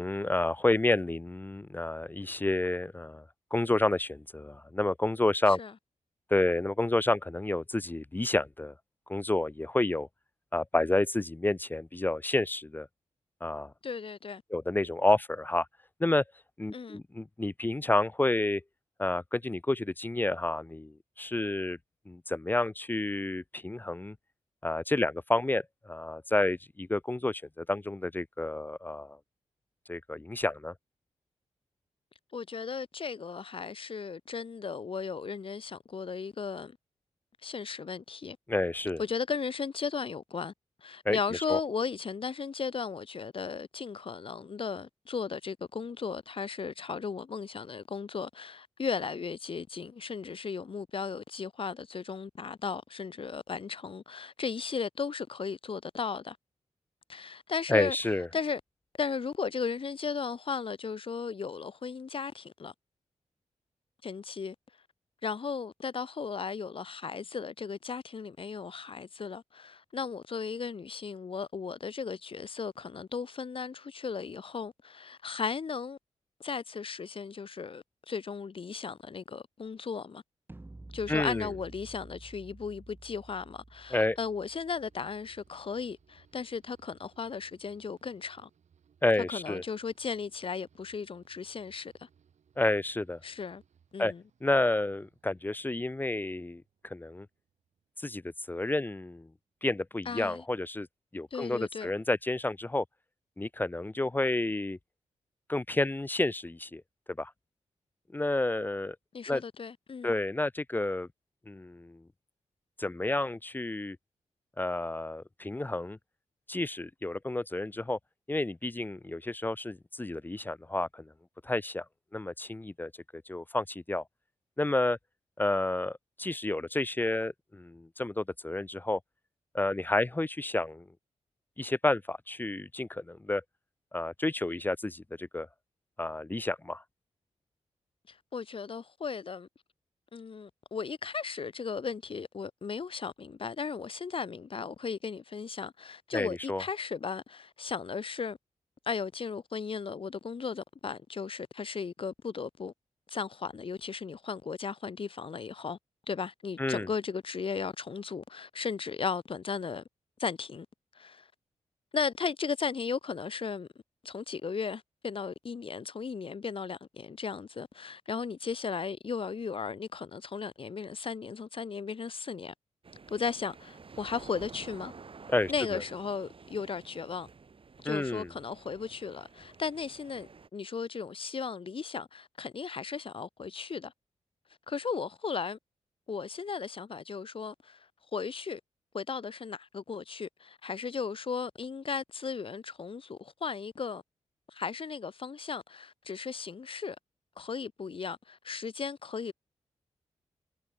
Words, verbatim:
呃会面临呃一些呃工作上的选择啊。那么工作上是，对，那么工作上可能有自己理想的工作，也会有啊、摆在自己面前比较现实的啊、对对对，有的那种 offer 哈。那么嗯嗯。嗯嗯，你平常会呃根据你过去的经验哈，你是嗯怎么样去平衡啊、这两个方面啊、在一个工作选择当中的这个呃这个影响呢？我觉得这个还是真的，我有认真想过的一个现实问题。哎是，我觉得跟人生阶段有关。哎比方怎么说？说，我以前单身阶段，我觉得尽可能的做的这个工作，它是朝着我梦想的工作越来越接近，甚至是有目标、有计划的，最终达到甚至完成，这一系列都是可以做得到的。但是，哎是，但是，但是如果这个人生阶段换了，就是说有了婚姻家庭了。前期，然后再到后来有了孩子了，这个家庭里面又有孩子了，那我作为一个女性，我我的这个角色可能都分担出去了以后，还能再次实现就是最终理想的那个工作吗？就是说按照嗯，我理想的去一步一步计划吗？哎呃，我现在的答案是可以，但是它可能花的时间就更长，它可能哎是。就是说建立起来也不是一种直线式的，哎，是的，是，哎，嗯。那感觉是因为可能自己的责任变得不一样，哎，或者是有更多的责对对对，任在肩上之后，你可能就会更偏现实一些，对吧？那你说那的对，嗯。对，那这个嗯，怎么样去呃平衡？即使有了更多责任之后，因为你毕竟有些时候是自己的理想的话，可能不太想那么轻易的这个就放弃掉。那么呃，即使有了这些嗯这么多的责任之后，呃，你还会去想一些办法去尽可能的啊、追求一下自己的这个啊、理想嘛？我觉得会的。嗯，我一开始这个问题我没有想明白，但是我现在明白，我可以跟你分享。就哎，我一你说，开始吧，想的是，哎呦，进入婚姻了，我的工作怎么办？就是它是一个不得不暂缓的，尤其是你换国家、换地方了以后，对吧？你整嗯。个这个职业要重组，甚至要短暂的暂停。那它这个暂停有可能是从几个月变到一年，从一年变到两年这样子。然后你接下来又要育儿，你可能从两年变成三年，从三年变成四年。我在想，我还回得去吗？哎，那个是的，时候有点儿绝望，就是说可嗯，能回不去了。但内心的你说这种希望、理想，肯定还是想要回去的。可是我后来，我现在的想法就是说，回去回到的是哪个过去，还是就是说应该资源重组，换一个，还是那个方向，只是形式可以不一样，时间可以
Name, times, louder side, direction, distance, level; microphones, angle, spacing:
voice 1, 0.0-3.2 3.5-5.6 6.3-8.7 9.1-10.1 10.5-12.9 13.4-13.7 14.5-15.7 16.0-16.2 16.6-18.6 19.0-21.8 22.1-24.2 24.6-29.2 29.9-30.7 38.5-39.0 41.1-41.2 41.5-41.6 57.7-58.3 81.1-81.5 83.9-84.2 89.0-89.6 92.6-93.2 94.0-94.1 94.4-97.3 98.0-99.3 99.6-100.9 101.1-102.8 103.4-104.8 105.5-106.8 107.1-107.3 108.1-109.0 109.3-109.4 110.0-111.1 111.5-112.0 112.8-114.0 114.6-116.0 116.5-118.0 118.3-121.1 121.4-121.8 122.1-122.9 123.3-124.0 124.6-125.0 125.4-129.0 129.5-130.8 131.6-133.4 133.9-135.5 136.0-136.8 146.1-146.6 156.6-156.9 175.3-175.8 177.8-178.3, left 2 dB, 15° left, 0.5 m, -30 dB
voice 2, 13.8-14.4 16.7-17.0 32.3-36.8 37.4-38.4 39.0-40.5 40.8-56.4 57.1-58.0 58.3-58.6 59.0-62.7 64.0-64.5 65.2-76.0 76.4-80.2 80.9-88.5 89.3-92.1 93.2-93.6 93.9-94.2 100.1-100.4 101.3-101.9 109.1-110.1 138.1-139.5 140.1-148.4 148.9-152.7 153.1-155.8 156.1-159.8 160.2-160.7 160.9-161.3 161.9-163.7 164.0-172.5 173.1-174.9 175.5-177.3 177.8-183.9 184.7-185.6 186.1-188.6 188.9-194.0 194.5-197.0 197.4-199.3, left 5 dB, 50° left, 0.9 m, -36 dB
sound 1, 80.5-86.5, right 2 dB, 15° right, 1.1 m, -51 dB
sound 2, 84.8-98.1 98.4-99.1, right 7 dB, 80° right, 4.3 m, -67 dB
sound 3, 172.8-180.5, right 5 dB, 50° right, 3.0 m, -51 dB
cardioid pair, 70°, 12 cm